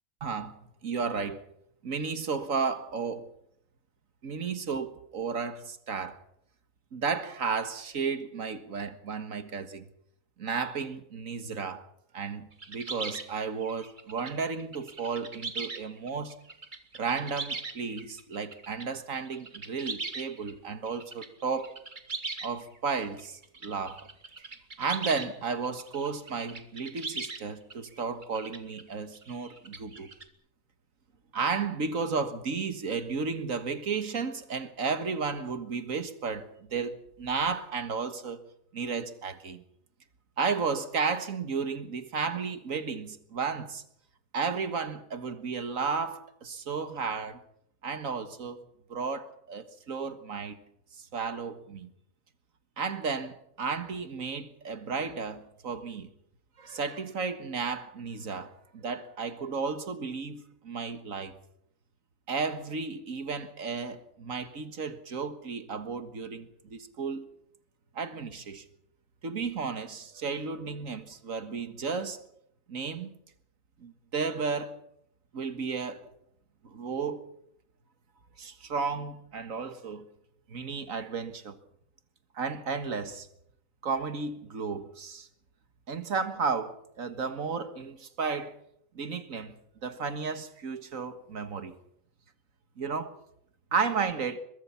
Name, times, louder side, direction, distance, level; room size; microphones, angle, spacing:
voice 1, 0.2-0.5 0.8-1.4 1.8-3.3 4.2-6.2 6.9-9.9 10.4-11.9 12.1-16.4 16.9-21.7 22.4-24.1 24.8-30.1 31.3-38.4 38.7-39.6 40.4-43.8 44.3-47.4 47.8-50.6 51.0-51.9 52.8-56.1 56.6-61.4 62.3-67.3 68.0-68.6 69.2-72.2 72.7-73.2 73.8-74.8 75.3-76.1 76.6-77.2 78.4-80.1 80.5-81.6 82.3-83.3 83.8-85.3 85.9-88.5 89.0-89.6 89.8-91.8 92.8-93.1 93.7-94.4, right 5 dB, 80° right, 2.0 m, -33 dB
sound 1, 12.5-18.9 19.1-20.5 20.9-22.8 23.2-25.3 25.6-30.2, right 3 dB, 35° right, 1.9 m, -39 dB
22.0 x 22.0 x 5.8 m
omnidirectional pair, 1.4 m